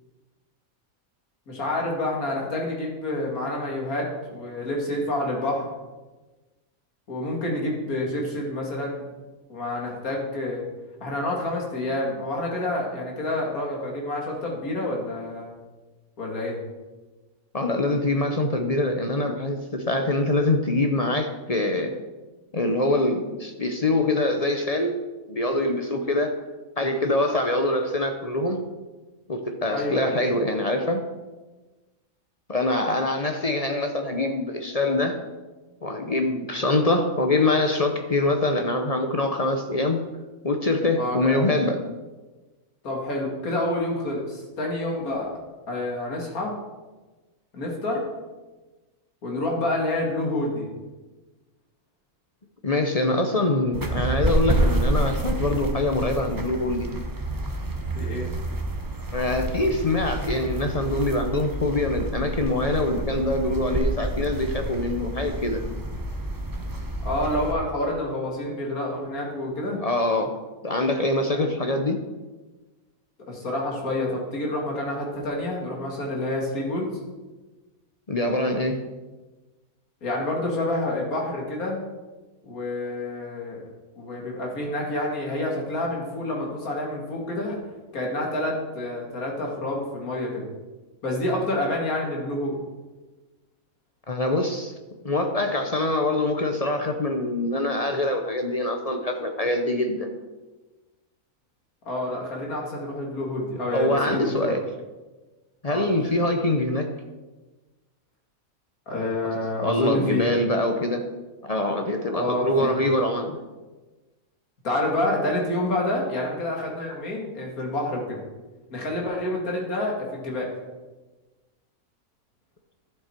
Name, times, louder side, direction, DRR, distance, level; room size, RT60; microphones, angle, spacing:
voice 1, 1.5-5.6 7.1-9.0 9.5-10.6 11.0-15.5 16.2-16.6 29.7-30.2 41.0-41.5 42.8-45.3 45.7-46.6 47.5-48.0 49.2-50.7 57.9-58.4 67.0-69.8 73.3-77.0 80.0-81.8 82.4-83.6 84.0-87.6 87.9-90.5 91.0-92.6 101.9-104.6 105.7-105.9 108.9-110.3 112.1-112.8 114.6-118.2 118.7-120.5, left 1 dB, 85° left, -2 dB, 2.7 m, -28 dB
voice 2, 17.5-21.9 22.5-25.0 25.3-26.4 26.8-28.6 29.3-31.0 32.5-35.2 35.8-40.0 40.4-41.8 52.6-56.9 59.1-65.6 69.8-70.3 70.6-72.0 78.1-78.8 94.1-94.7 95.0-100.1 103.7-104.6 105.6-106.9 109.6-111.0 111.4-113.4, left 2 dB, 35° left, 5 dB, 0.6 m, -24 dB
sound 1, 53.7-67.5, right 1 dB, 20° right, 0.7 m, -28 dB
12.0 x 7.1 x 4.5 m, 1.2 s
omnidirectional pair, 1.5 m